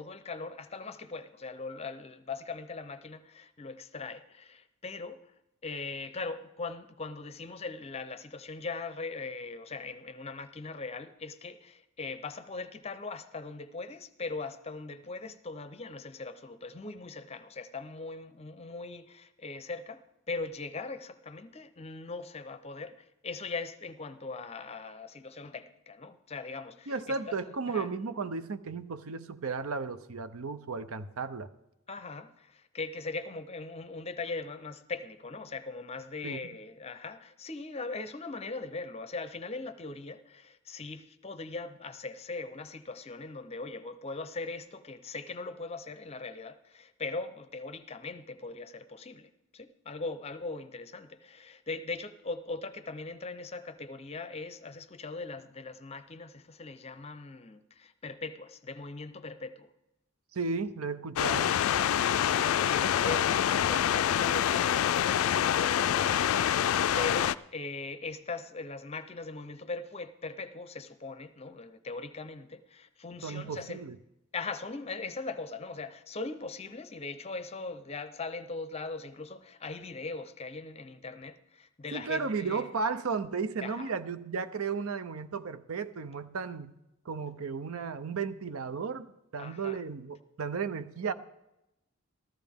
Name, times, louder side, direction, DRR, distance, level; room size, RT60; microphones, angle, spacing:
voice 1, 0.0-5.3 5.6-20.0 20.3-27.4 27.7-27.9 31.9-59.7 61.4-73.8 74.3-82.7 83.6-83.9 89.4-89.8, left 3 dB, 30° left, 12 dB, 0.6 m, -40 dB
voice 2, 26.9-31.5 36.2-36.4 60.3-61.6 73.2-74.0 81.9-86.7 87.0-89.1 89.3-91.1, right 5 dB, 80° right, 12 dB, 0.7 m, -34 dB
sound 1, 61.2-67.3, left 10 dB, 75° left, 0.3 m, -26 dB
14.0 x 13.5 x 3.6 m, 0.89 s
head